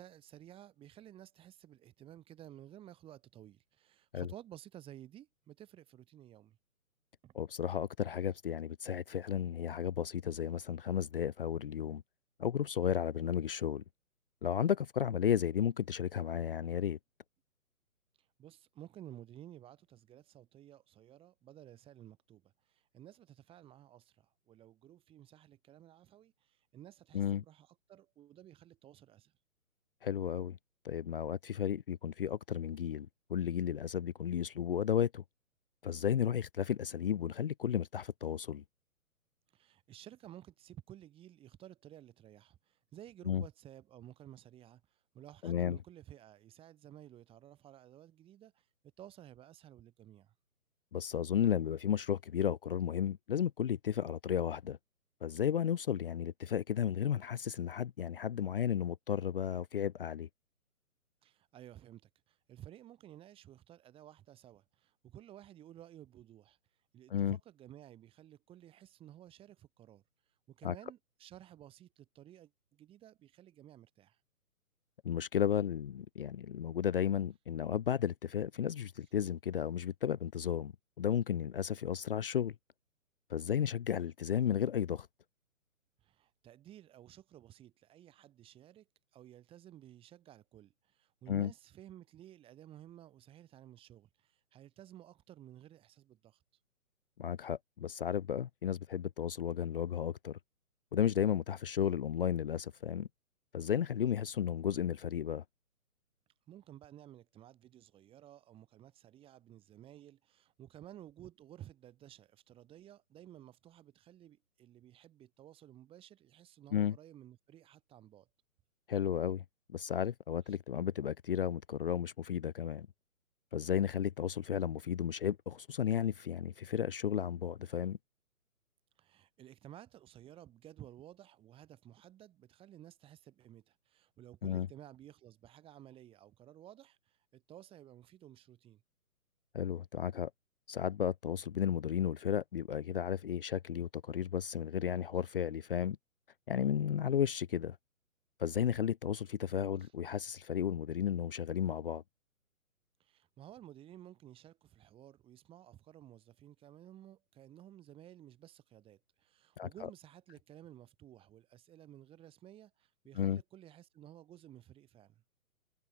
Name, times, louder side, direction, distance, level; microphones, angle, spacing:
voice 1, 0.0-6.6 7.2-7.3 18.4-29.3 39.5-48.7 49.0-50.3 61.2-66.6 66.9-70.0 70.5-74.2 86.0-88.9 89.1-96.4 106.5-118.3 129.0-138.8 149.8-149.9 153.0-165.2, right 12 dB, 10° right, 2.9 m, -55 dB
voice 2, 7.3-12.0 12.4-13.8 14.4-17.0 27.1-27.4 30.0-30.6 30.8-35.2 35.8-38.6 43.3-43.4 45.4-45.8 50.9-54.8 55.2-60.3 67.1-67.4 70.6-70.7 75.0-82.5 83.3-85.1 91.3-91.5 97.2-100.4 100.9-103.1 103.5-105.4 116.7-117.0 118.9-119.4 119.7-122.9 123.5-128.0 134.4-134.7 139.5-140.3 140.7-146.0 146.5-147.8 148.4-152.0 159.6-159.7 163.1-163.4, left 9 dB, 40° left, 1.1 m, -33 dB
figure-of-eight pair, 135°, 43 cm